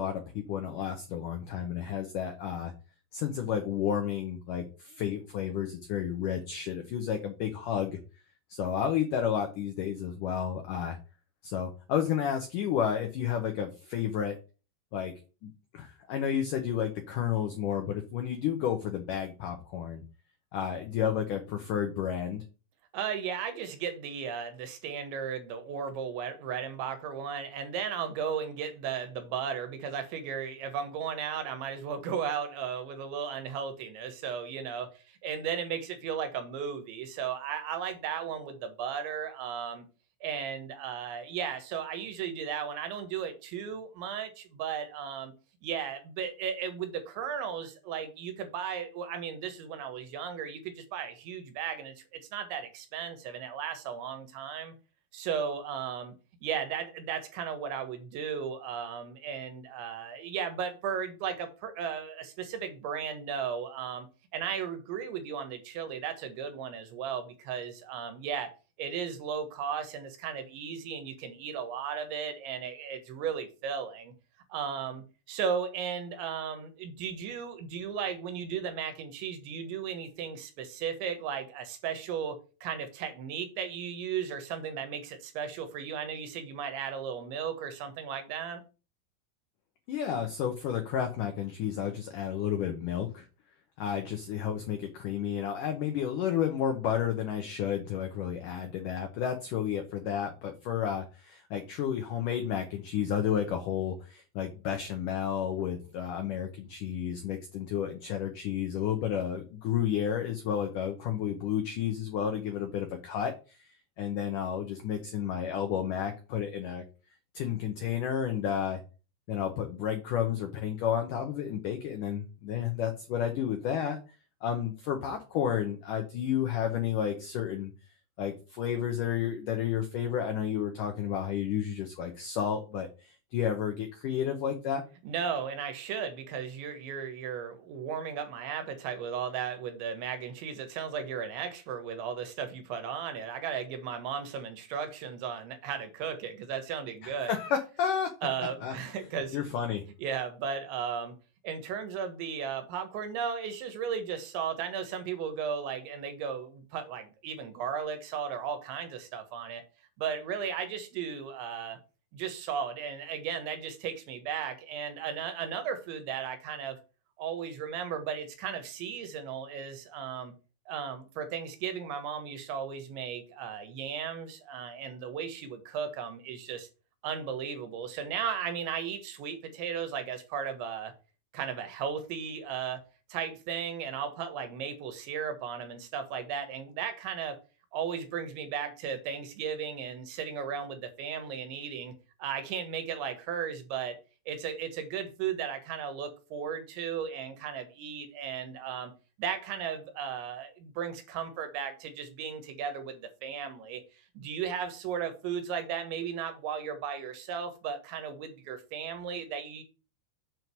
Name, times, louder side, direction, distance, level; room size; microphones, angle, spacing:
voice 1, 0.0-2.7 3.1-8.0 8.5-11.0 11.4-14.4 14.9-15.1 15.4-20.0 20.5-22.4 89.9-93.3 93.8-116.8 117.3-118.8 119.3-124.0 124.4-127.7 128.2-134.8 147.0-148.1 148.6-148.7 149.3-149.8, left 9 dB, 90° left, 1.8 m, -31 dB
voice 2, 22.9-39.9 40.2-45.3 45.6-54.8 55.1-56.2 56.4-64.1 64.3-68.5 68.8-74.1 74.5-88.6 135.0-147.3 148.2-149.4 150.0-151.2 151.4-159.6 160.0-161.8 162.1-166.8 167.2-170.3 170.7-176.7 177.0-180.9 181.3-182.8 183.1-187.4 187.7-191.9 192.2-194.0 194.3-198.9 199.2-209.6, right 7 dB, 80° right, 3.5 m, -35 dB
7.7 x 4.6 x 6.6 m
omnidirectional pair, 5.3 m